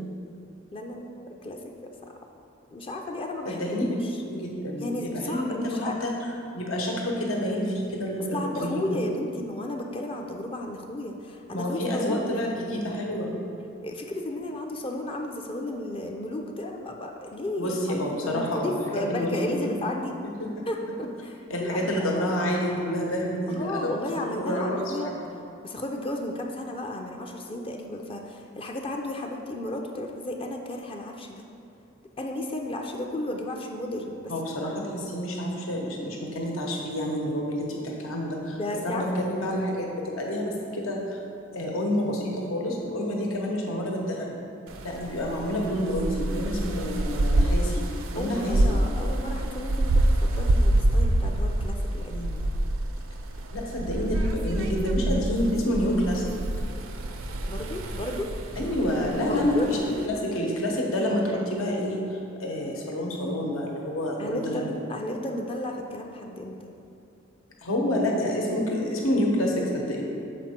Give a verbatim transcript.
لندن كلاسيك صعب، مش عارفة ليه أنا ما صدقيني مش جدًا، يعني بيبقى صعب في مش مركب ع حتى بيبقى شكله كده باين فيه كده أصل عند أخويا يا بنتي، ما هو أنا باتكلم عن تجربة عند أخويا، أنا ما هو أخويا في أذواق كان طلعت جديدة حلوة. فكرة إن أنا يبقى عندي صالون عامل زي صالون ال الملوك ده أب ليه؟ بُصّي، هو بصراحة استضيف الحاجات الملكة اللي إليزابيث عندي. الحاجات اللي ضهرها عالي كلها ده بيبقى آه والله عملناها عند أخويا، بس أخويا متجوز من كام سنة بقى، من عشر سنين تقريبًا، فالحاجات عنده يا حبيبتي مراته تعرف إزاي، أنا كارهة العفش ده، أنا نفسي أرمي العفش ده كله وأجيب عفش modern هو بس بصراحة تحسيه مش عفش مش مش مكان يتعاش فيه يعني اللي هو اللي أنتِ بتحكي عنه ده، ده بس أنتِ أنا عارفة باتكلم بقى على حاجات بتبقى ليها بس كده آآ قايمة بسيطة خالص، والقايمة دي كمان مش معمولة بالدهب، لأ دي بتبقى معمولة بلون برونزي، لون اسمه نحاسي، لون أول نحاسي مرة أول مرة حاسة إن أنتِ ممكن تفكّري بالstyle بتاع اللي هو الكلاسيك القديم. لأ صدقيني ده بيبقى جميل، ده مش قديم اسمه neo classic. برضه، برضه! أيوه، لا، لا ما معقولة! فيش الكلاسيك، الكلاسيك ده لمّا تحطي بقى إيه آآ صالون، صالون بقى اللي هو الوقت هنفضل لمّا هنفضل ندلّع في الكلام لحد إمتى؟ هو لأ اسمه ك اسمه neo classic صدقيني.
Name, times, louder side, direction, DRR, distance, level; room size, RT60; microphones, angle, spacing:
voice 1, 0.7-1.6 2.0-2.1 2.7-4.2 4.8-6.0 8.3-12.5 13.8-20.2 20.7-22.1 23.5-25.1 25.6-31.5 32.2-34.3 34.6-34.9 38.5-39.0 46.8-46.9 48.1-52.5 57.5-58.3 59.3-59.7 60.0-60.4 64.2-66.7, left 1 dB, 25° left, 2 dB, 0.4 m, -33 dB
voice 2, 3.4-6.1 6.5-8.9 11.5-13.3 17.6-19.7 20.4-20.7 21.5-25.3 34.3-38.6 38.8-41.2 41.5-44.4 44.8-47.8 48.1-48.8 53.5-56.3 58.5-59.8 60.0-64.6 67.6-70.0, equal, 85° left, -1 dB, 1.1 m, -28 dB
sound 1, 44.7-60.1, right 1 dB, 80° right, 0.5 m, -27 dB
7.1 x 4.6 x 4.4 m, 2.6 s
head